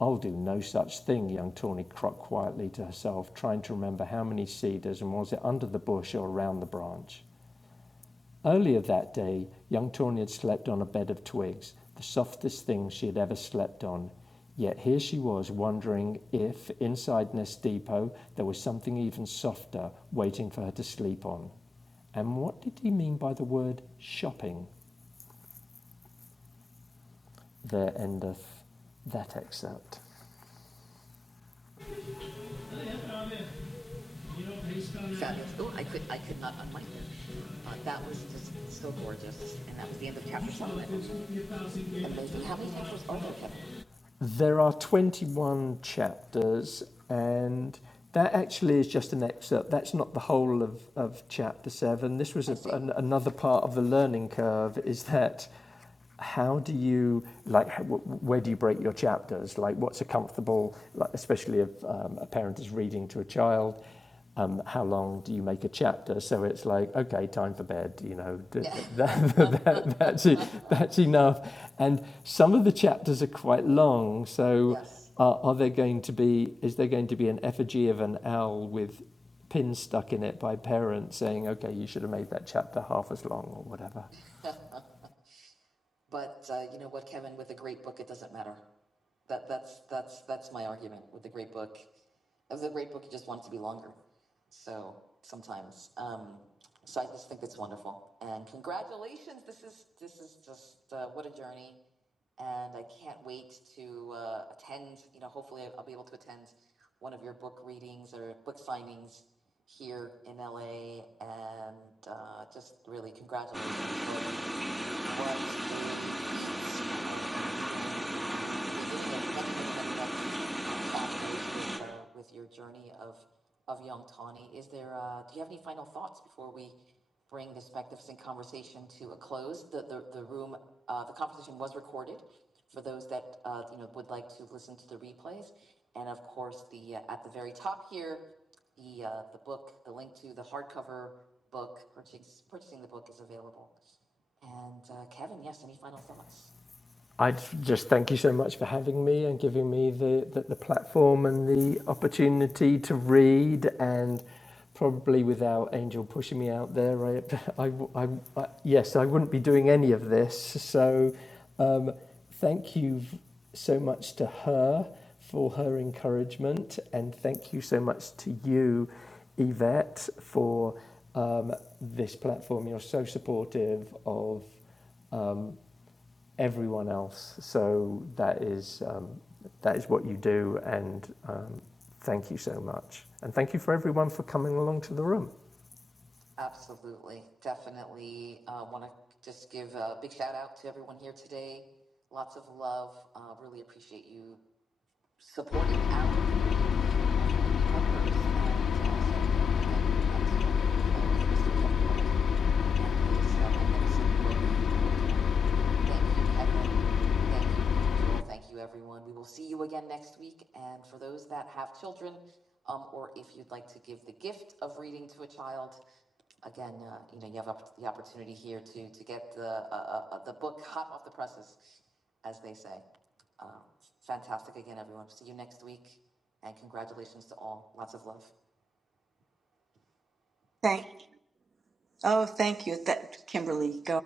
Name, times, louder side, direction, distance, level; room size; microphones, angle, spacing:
voice 1, 0.0-7.2 8.4-11.7 12.0-14.1 14.6-21.5 22.1-24.7 27.6-28.6 29.1-30.0 44.2-55.9 56.2-64.0 64.4-68.6 68.9-74.8 75.2-79.0 79.5-84.1 147.2-161.9 162.4-163.2 163.5-164.9 165.2-174.4 175.1-175.6 176.4-179.2 179.6-181.6 182.0-185.3, left 3 dB, 45° left, 0.9 m, -29 dB
sound 1, 31.8-43.8, left 2 dB, 20° left, 1.1 m, -40 dB
voice 2, 34.9-41.2 41.5-41.6 42.0-43.7 52.5-52.8 68.6-70.8 74.7-74.9 84.1-84.8 85.2-85.6 86.1-88.6 89.3-91.9 92.5-93.9 94.5-95.0 95.2-96.5 96.8-101.8 102.4-106.5 106.8-109.2 109.7-114.6 115.0-120.4 120.8-123.2 123.7-126.1 126.4-126.7 127.3-130.6 130.9-132.4 132.7-138.2 138.8-141.1 141.5-144.0 144.4-146.5 186.4-188.9 189.2-191.6 192.1-194.4 195.2-202.2 202.8-206.9 207.3-212.4 212.6-216.0 216.4-221.8 222.2-222.8 223.4-223.6 224.0-226.0 226.4-228.3, right 3 dB, 90° right, 2.6 m, -43 dB
Binaural Light-Harder Rain Skopje Balcony Noise, 113.5-121.8, equal, 25° right, 7.1 m, -35 dB
sound 2, 195.5-208.2, left 7 dB, 90° left, 1.1 m, -26 dB
voice 3, 232.0-234.0, right 4 dB, 65° right, 1.2 m, -29 dB
23.5 x 22.0 x 7.2 m
cardioid pair, 45°, 0 cm